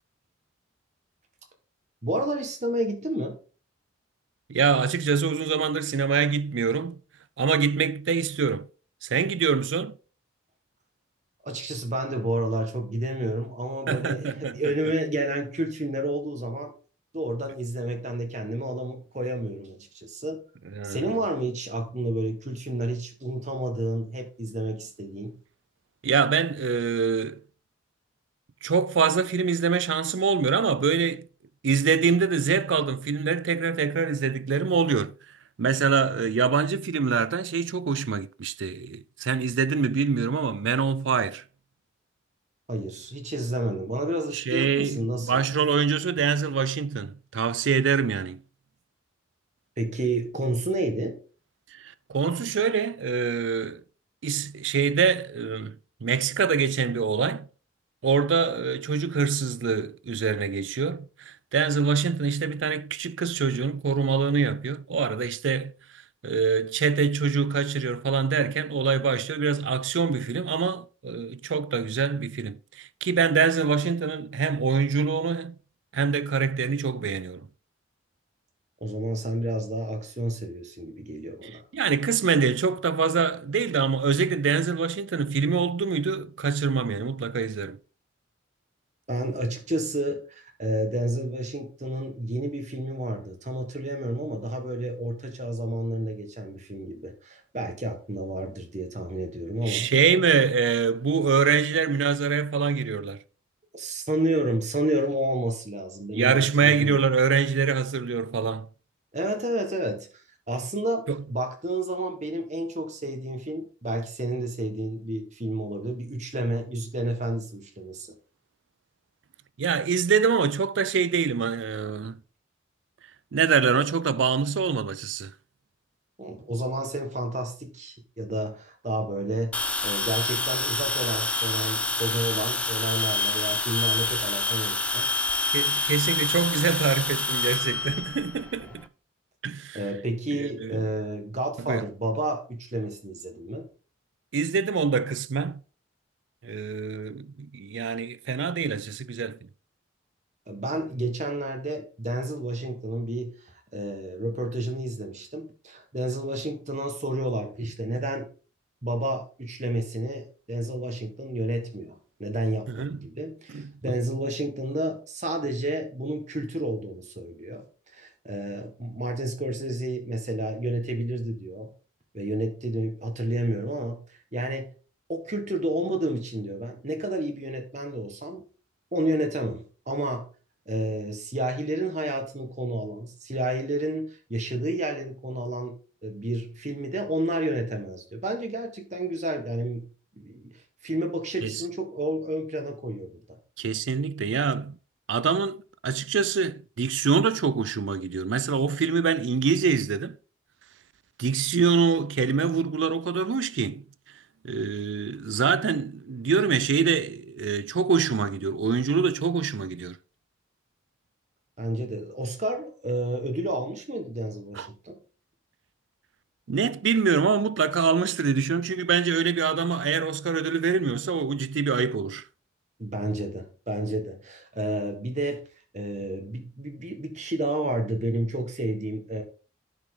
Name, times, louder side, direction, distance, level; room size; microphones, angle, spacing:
voice 1, 2.0-3.4 11.4-16.7 17.1-20.4 20.8-25.4 42.7-45.4 49.8-51.2 78.8-81.6 89.1-99.9 103.7-107.0 109.1-110.1 110.5-118.1 126.2-135.1 139.7-143.7 150.5-153.3 153.7-158.3 158.8-167.6 167.9-171.7 172.1-174.0 174.3-174.7 175.1-178.4 178.9-180.3 180.7-189.9 190.2-190.5 190.8-193.4 211.6-215.0 222.8-225.4 225.7-229.2, right 1 dB, 35° right, 1.5 m, -30 dB
voice 2, 4.5-7.0 7.4-8.7 9.0-9.9 13.9-14.6 20.7-21.1 26.0-27.4 28.6-31.3 31.6-35.1 35.6-41.4 44.3-48.4 51.7-53.8 54.2-55.8 56.0-57.5 58.0-65.7 66.2-75.6 75.9-77.5 81.7-87.8 99.7-103.2 106.1-108.7 111.1-111.2 119.6-122.2 123.3-125.3 135.5-138.7 139.4-139.8 140.3-140.8 141.6-141.9 144.3-145.6 146.4-149.4 162.7-163.1 163.5-163.7 191.4-191.6 193.6-194.8 195.1-200.2 201.2-203.8 204.4-210.0 214.5-214.7 216.5-222.2, right 6 dB, 75° right, 0.4 m, -25 dB
sound 1, 129.5-138.8, left 3 dB, 5° left, 0.4 m, -27 dB
10.5 x 5.1 x 3.8 m
head